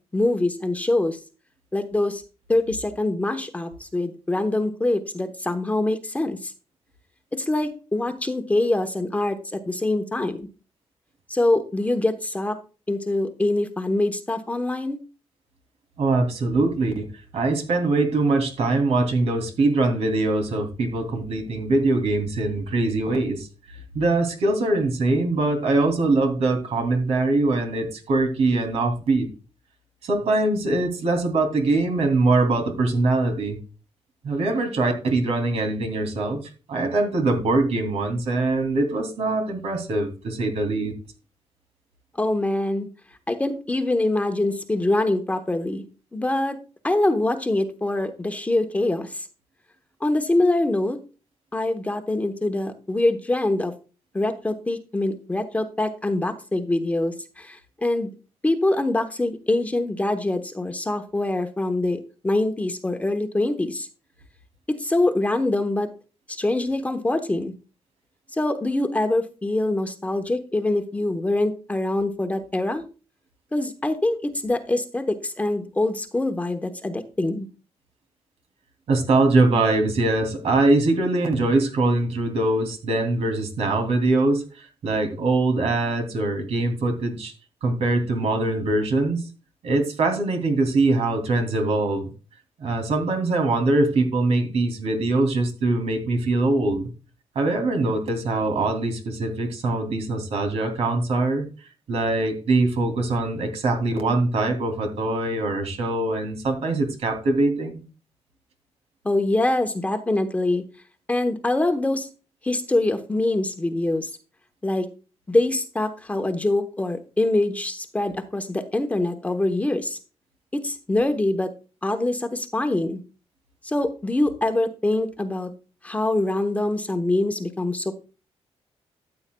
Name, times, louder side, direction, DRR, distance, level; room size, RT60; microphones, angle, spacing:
voice 1, 0.1-1.2 1.7-2.2 2.5-6.5 7.3-10.4 11.3-12.6 12.9-15.0 42.2-42.9 43.3-45.8 46.1-46.6 46.8-49.2 50.0-51.0 51.5-53.7 54.1-58.1 58.4-63.9 64.7-65.9 66.3-67.5 68.3-72.8 73.5-77.5 109.0-110.6 111.1-112.1 112.4-114.1 114.6-114.9 115.3-120.0 120.5-121.5 121.8-123.0 123.6-125.5 125.8-128.0, left 2 dB, 15° left, 7 dB, 0.9 m, -24 dB
voice 2, 16.0-17.0 17.3-23.5 23.9-29.3 30.0-33.6 34.2-40.9 78.9-87.3 87.6-89.2 89.6-92.1 92.6-96.9 97.3-101.4 101.9-107.8, right 2 dB, 70° right, 5 dB, 2.7 m, -22 dB
13.5 x 8.7 x 2.2 m, 0.34 s
cardioid pair, 140°, 11 cm